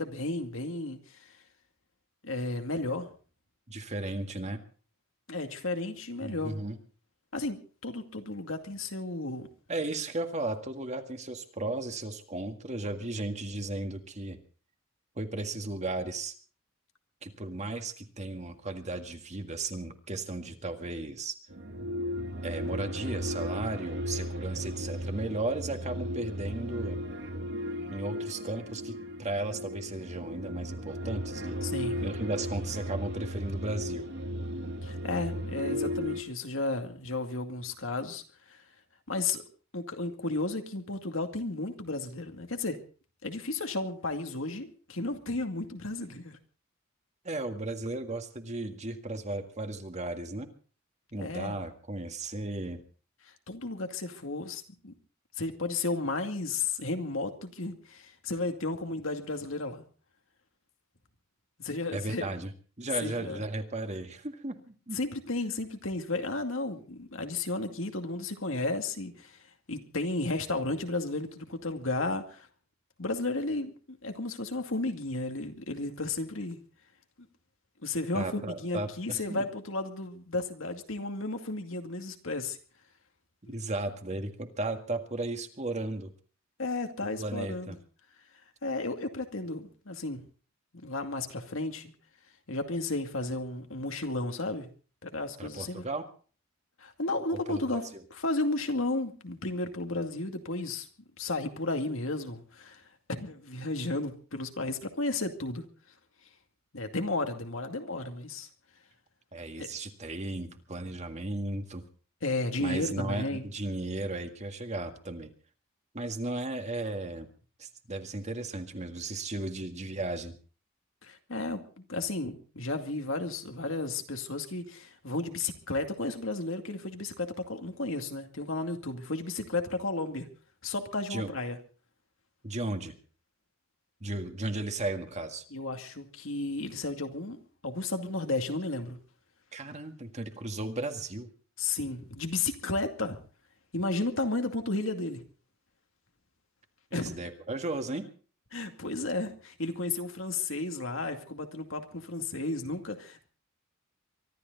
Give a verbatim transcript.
bem, bem é, melhor. Diferente, né? É diferente e melhor. Uhum. Assim, todo, todo lugar tem seu. É isso que eu ia falar. Todo lugar tem seus prós e seus contras. Já vi gente dizendo que foi para esses lugares que, por mais que tenham uma qualidade de vida, assim, questão de talvez é, moradia, salário, segurança, etcétera, melhores, acabam perdendo em outros campos que para elas talvez sejam ainda mais importantes. E, no Sim. fim das contas, acabam preferindo o Brasil. É, é exatamente isso. Já, já ouvi alguns casos. Mas o cu- o curioso é que em Portugal tem muito brasileiro, né? Quer dizer, é difícil achar um país hoje que não tenha muito brasileiro. É, o brasileiro gosta de, de ir para vários lugares, né? É, Mudar, conhecer. todo lugar que você for, você pode ser o mais remoto que você vai ter uma comunidade brasileira lá. Você já, É você, verdade. Já, você já, já já- reparei. sempre tem, sempre tem. Você vai, ah, não, adiciona aqui, todo mundo se conhece e tem restaurante brasileiro em tudo quanto é lugar. O brasileiro, ele é como se fosse uma formiguinha. Ele, ele tá sempre. Você vê uma Tá, tá, formiguinha tá. aqui, você vai pro outro lado do- da cidade, tem uma mesma formiguinha da mesma espécie. Exato, daí ele tá, tá por aí explorando É, o tá planeta. explorando. É, eu, eu pretendo, assim, lá mais pra frente, eu já pensei em fazer um, um mochilão, sabe? Pegar as Para coisas assim. Portugal Não, não ou pra pelo Portugal. Brasil? Fazer um mochilão, primeiro pelo Brasil e depois sair por aí mesmo, viajando pelos países pra conhecer tudo. É, demora, demora, demora, mas. É, existe tempo, planejamento, É, mas dinheiro não é também. dinheiro aí que vai chegar também. Mas não é, é- deve ser interessante mesmo esse estilo de, de viagem. É, assim, já vi vários, várias pessoas que vão de bicicleta. Eu conheço um brasileiro que ele foi de bicicleta pra Colômbia. Não conheço, né? Tem um canal no YouTube. Foi de bicicleta pra Colômbia, só por causa de uma De, praia. de onde? De, de onde ele saiu, no caso? E eu acho que ele saiu de algum, algum estado do Nordeste, eu não me lembro. Caramba, então ele cruzou o Brasil. Sim, de bicicleta. Imagina o tamanho da panturrilha dele. Esse daí é corajoso, hein? Pois é, ele conheceu um francês lá e ficou batendo papo com o francês. Nunca.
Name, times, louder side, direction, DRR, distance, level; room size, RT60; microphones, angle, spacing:
voice 1, 0.0-1.4 2.2-3.1 5.3-6.6 7.3-9.5 31.6-32.0 34.8-38.6 39.1-39.4 39.7-42.8 43.2-46.4 51.2-51.6 53.5-54.9 55.4-59.8 61.6-62.4 63.0-63.4 64.9-69.4 69.7-72.5 73.0-76.6 77.8-82.6 86.6-87.8 88.6-90.2 90.7-91.9 92.5-94.7 95.0-95.9 96.8-97.9 98.1-100.9 101.2-102.8 103.1-105.6 106.7-108.5 109.6-109.7 112.2-113.5 121.0-130.3 130.6-131.6 135.5-139.0 141.6-143.2 143.7-145.2 146.9-147.2 148.5-153.3, left 2 dB, 75° left, 5 dB, 2.4 m, -33 dB
voice 2, 3.7-4.6 6.2-6.8 9.7-14.4 15.2-16.3 17.2-21.4 22.4-27.0 27.9-31.6 32.0-34.1 47.2-50.5 51.1-52.8 61.9-62.5 62.8-65.0 78.1-79.4 83.4-86.1 87.2-87.8 95.4-96.1 97.3-97.6 97.9-98.0 109.3-111.8 112.6-115.3 115.9-117.3 117.6-120.3 131.1-131.3 132.4-132.9 134.0-135.4 139.5-141.3 147.0-148.1, right 2 dB, 35° right, 6 dB, 1.9 m, -35 dB
sound 1, 21.5-36.2, equal, 60° right, 1.9 m, -35 dB
24.0 x 13.0 x 4.0 m, 0.40 s
head